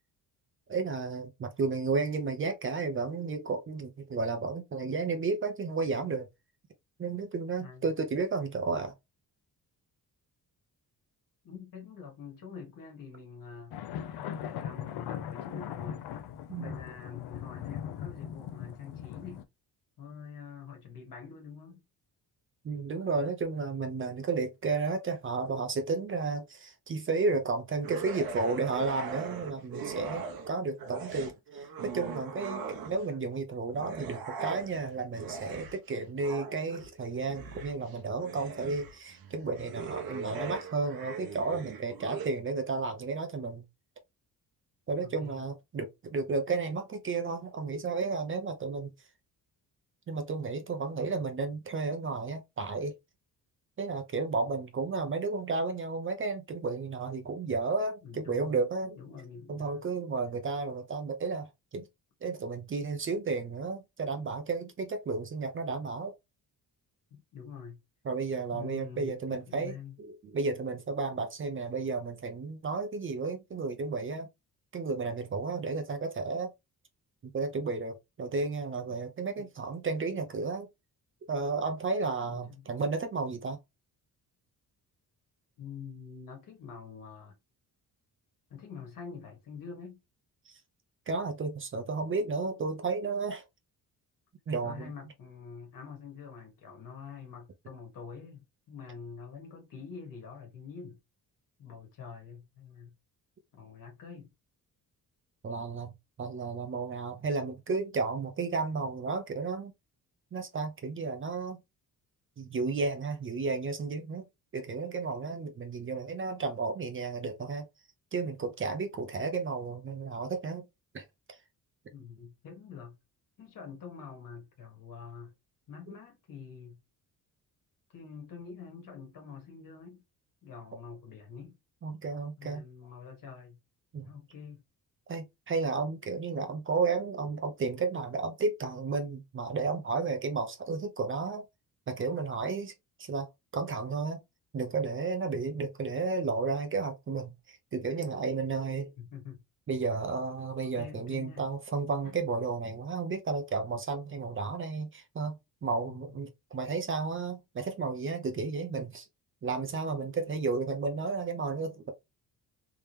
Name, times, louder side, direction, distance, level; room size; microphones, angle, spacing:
voice 1, 0.7-6.3 7.0-8.9 16.5-16.7 22.6-43.6 44.9-48.9 50.1-52.9 53.8-59.0 59.5-61.8 62.2-66.1 68.0-74.3 74.7-76.5 77.3-80.7 81.3-83.6 90.5-90.6 91.1-93.4 94.5-94.9 105.4-105.9 106.2-109.7 110.3-111.6 112.4-114.3 114.5-117.7 118.1-120.6 120.9-121.0 131.8-132.6 133.9-134.1 135.1-141.4 141.9-142.7 143.0-143.3 143.5-144.2 144.5-148.9 149.7-159.1 159.4-161.9, right 4 dB, 35° right, 0.6 m, -32 dB
voice 2, 11.4-13.8 14.2-16.1 16.5-19.4 20.0-21.8 45.0-45.4 58.0-58.6 59.0-59.8 67.1-67.8 68.5-70.0 78.9-79.0 79.4-79.5 82.3-82.6 85.6-87.3 88.5-90.0 94.6-101.0 101.6-102.9 103.6-104.3 121.9-123.0 123.4-125.3 125.7-126.8 127.9-130.0 130.4-131.5 132.4-133.6 134.0-134.6 149.0-149.4 150.6-151.4 152.0-152.1 155.9-156.2, left 6 dB, 60° left, 1.6 m, -46 dB
sound 1, 13.7-19.4, left 10 dB, 90° left, 0.6 m, -39 dB
sound 2, 27.8-30.5 30.8-33.2 33.7-42.3, right 5 dB, 65° right, 1.1 m, -40 dB
3.5 x 2.9 x 3.2 m
cardioid pair, 155°, 37 cm